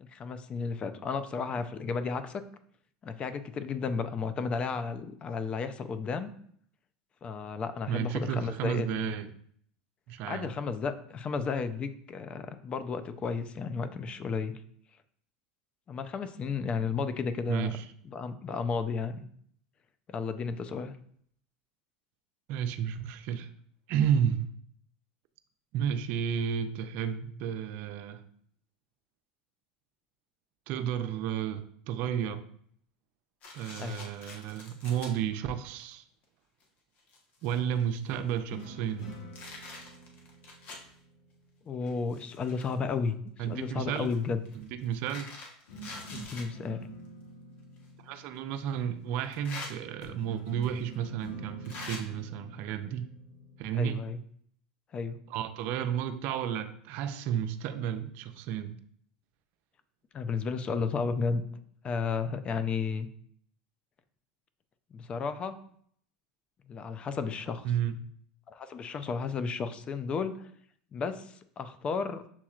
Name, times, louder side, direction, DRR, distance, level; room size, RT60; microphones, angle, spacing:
voice 1, 0.0-2.4 3.0-6.3 7.2-9.1 10.2-14.6 15.9-17.7 18.0-19.2 20.1-20.9 33.8-34.1 41.7-43.2 43.4-44.4 45.9-46.8 53.7-54.2 54.9-55.2 60.1-61.4 61.8-63.1 64.9-65.6 66.7-67.7 68.5-70.5 70.9-72.2, left 5 dB, 30° left, 10 dB, 0.5 m, -33 dB
voice 2, 7.9-9.3 10.1-10.5 17.5-17.9 22.5-23.5 23.9-24.5 25.7-28.2 30.7-32.4 33.5-36.0 37.4-39.1 43.4-44.1 44.5-45.3 48.0-53.1 53.6-54.0 55.3-58.8 67.6-68.0, right 9 dB, 60° right, 10 dB, 0.5 m, -32 dB
sound 1, 33.4-35.1 35.8-35.9 36.6-36.7 37.0-38.4 38.9-40.9 41.8-42.9 43.9-46.5 47.8-47.9 49.2-49.7 50.7-50.8 51.6-52.0, left 3 dB, 45° left, 1.1 m, -45 dB
Nylon guitar - spanish pattern - E major, 38.5-41.9 45.7-49.1 50.0-53.9, right 2 dB, 80° left, 1.2 m, -47 dB
7.1 x 2.9 x 2.4 m, 0.62 s
hypercardioid pair, 105°, 3 cm